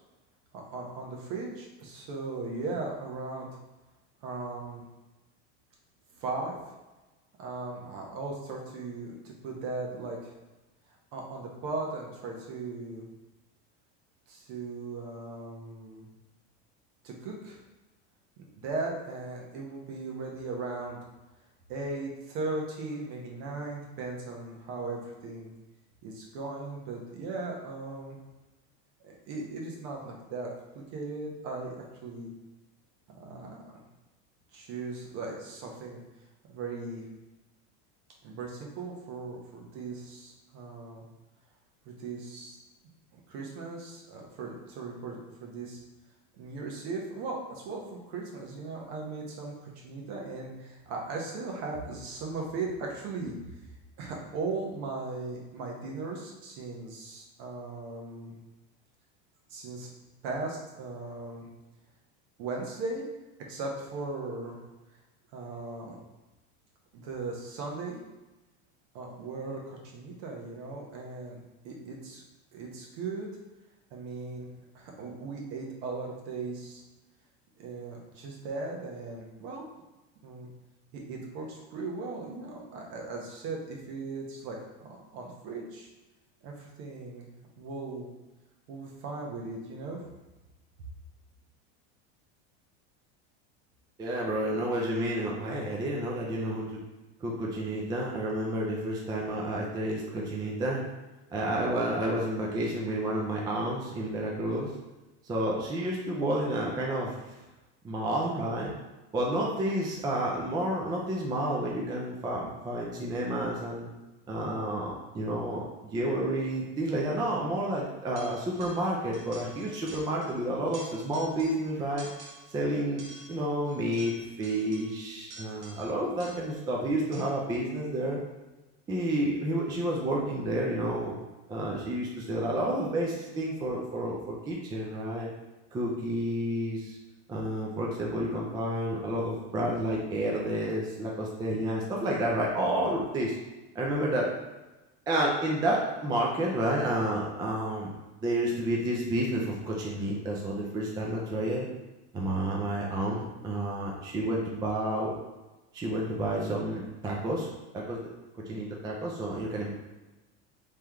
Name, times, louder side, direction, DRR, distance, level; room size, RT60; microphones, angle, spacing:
voice 1, 0.5-3.5 4.2-4.8 6.1-6.6 7.4-10.3 11.1-13.0 14.3-16.1 17.0-17.6 18.4-21.0 21.7-25.5 26.0-28.2 29.0-32.3 33.2-33.8 34.5-36.0 36.5-37.0 38.2-41.0 41.8-42.6 43.1-45.8 46.4-53.6 54.0-58.3 59.5-59.9 60.2-61.4 62.4-63.1 63.5-64.6 65.3-66.0 66.9-68.0 68.9-72.2 72.5-73.3 73.9-74.5 74.7-76.8 77.6-79.7 80.2-80.5 80.9-85.9 86.4-87.3 87.6-88.1 88.7-90.0, right 3 dB, 60° right, -1 dB, 1.1 m, -38 dB
voice 2, 94.0-96.8 97.2-100.8 101.3-104.7 105.3-107.1 107.8-108.7 109.1-113.9 114.3-115.6 115.9-122.1 122.5-123.0 123.3-128.2 128.9-131.1 131.5-135.3 135.7-137.0 137.3-143.4 143.7-144.3 145.1-147.9 148.2-151.7 152.1-155.1 155.7-157.5 157.7-158.0 158.5-159.7, right 1 dB, 10° right, -2 dB, 0.4 m, -30 dB
sound 1, 118.2-118.9 119.1-120.4 120.6-121.7 122.0-122.6 123.0-126.6 127.1-127.5, right 2 dB, 90° right, 1.3 m, -49 dB
3.2 x 2.9 x 3.6 m, 1.1 s
supercardioid pair, 150°, 34 cm